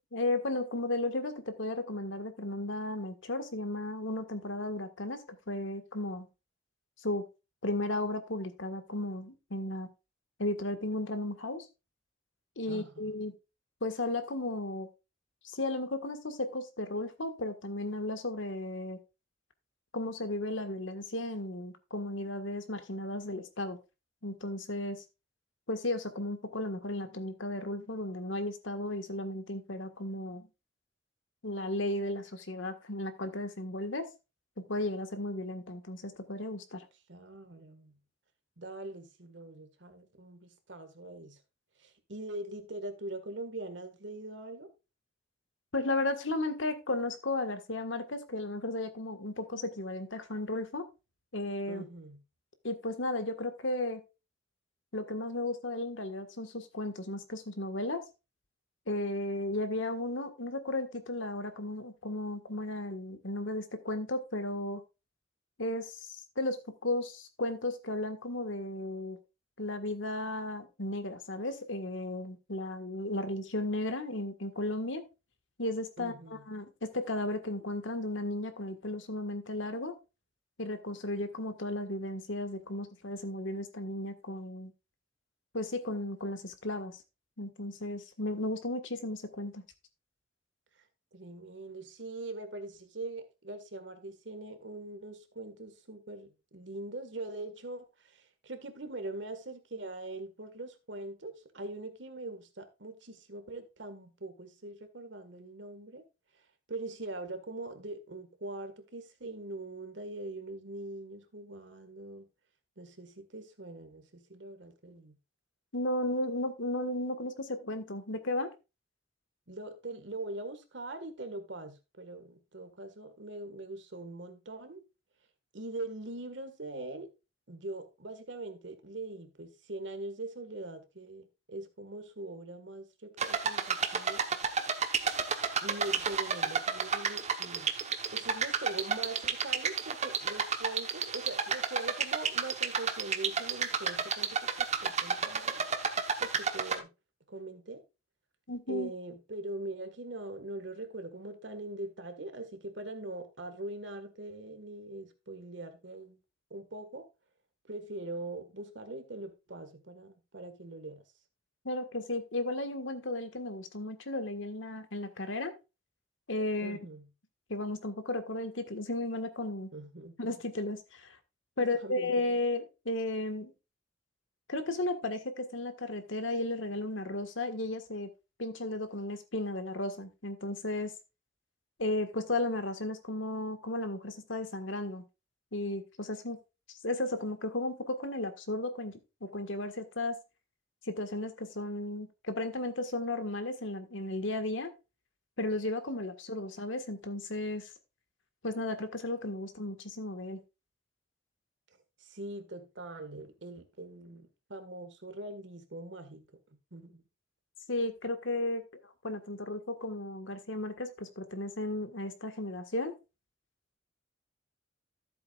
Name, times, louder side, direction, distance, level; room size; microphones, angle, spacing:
voice 1, 0.1-5.2 5.5-6.3 7.0-7.2 7.6-9.9 10.4-11.6 12.6-13.3 13.8-14.9 15.4-19.0 19.9-23.8 24.2-25.0 25.7-30.5 31.4-34.0 34.6-36.8 45.7-50.8 51.3-51.8 52.6-54.0 54.9-58.0 58.9-64.8 65.6-69.2 69.6-75.0 75.6-79.9 80.6-84.7 85.5-87.0 87.4-89.6 115.7-118.5 148.5-148.9 161.6-165.5 166.3-166.8 167.5-169.7 170.2-171.2 171.6-173.5 174.5-178.1 178.4-180.9 181.8-185.0 185.5-186.4 186.7-188.9 189.3-190.1 190.8-194.7 195.4-197.7 198.4-200.4 207.7-212.9, left 2 dB, 85° left, 1.6 m, -34 dB
voice 2, 12.7-13.1 37.1-38.0 38.6-41.4 41.8-44.7 51.7-52.2 76.0-76.5 91.1-106.0 106.7-112.3 112.8-115.2 119.5-124.8 125.5-127.1 127.5-134.2 135.6-145.6 146.2-146.9 147.3-147.8 148.7-156.2 156.5-157.1 157.7-161.0 166.6-167.1 169.7-170.1 171.8-172.2 202.0-206.2 206.7-207.0, right 2 dB, 70° right, 1.7 m, -42 dB
sound 1, 133.2-146.8, right 6 dB, 35° right, 1.1 m, -31 dB
14.0 x 7.8 x 2.4 m
head